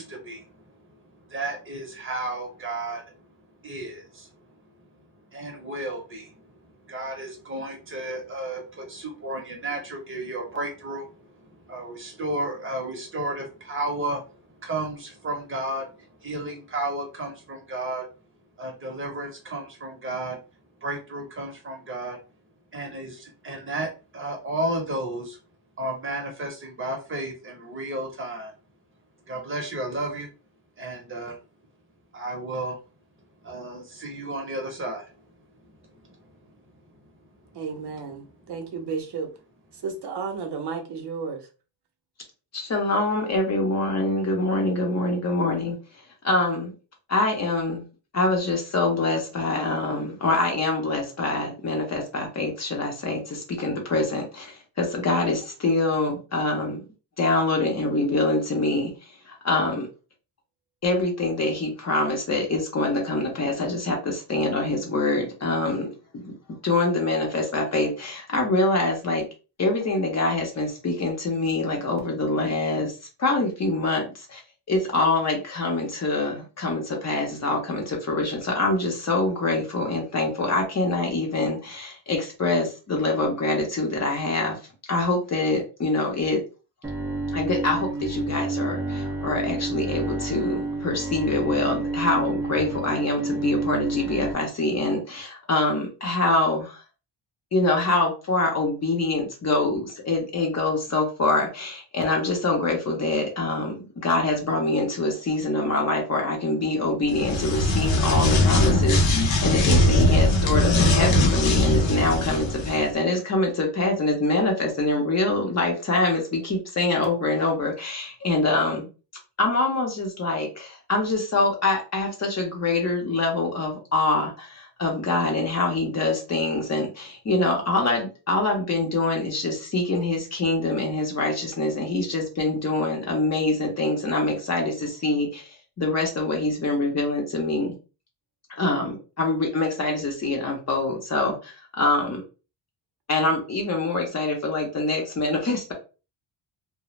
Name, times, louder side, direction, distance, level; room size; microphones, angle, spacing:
voice 1, 0.0-3.3 3.6-4.3 5.3-18.0 18.6-20.4 20.8-22.2 22.7-25.4 25.8-28.5 29.3-30.3 30.8-31.4 32.1-32.8 33.4-35.2 36.0-36.6 37.8-38.3, right 1 dB, 30° right, 0.7 m, -33 dB
voice 2, 37.6-39.3 39.8-41.4, right 5 dB, 60° right, 0.7 m, -32 dB
voice 3, 42.5-45.8 46.2-46.7 47.1-47.8 48.1-56.8 57.2-58.9 59.3-59.9 60.8-65.9 66.1-66.3 66.6-69.3 69.6-72.9 73.2-74.4 74.7-84.6 84.9-86.4 87.3-96.8 97.5-118.9 119.4-135.5 135.8-137.8 138.6-142.2 143.1-145.7, left 2 dB, 35° left, 0.7 m, -25 dB
Bowed string instrument, 86.8-94.3, right 3 dB, 10° right, 0.3 m, -29 dB
sound 1, 107.1-112.8, left 1 dB, 80° left, 0.7 m, -20 dB
2.4 x 2.0 x 3.0 m
wide cardioid pair, 165°, 45 cm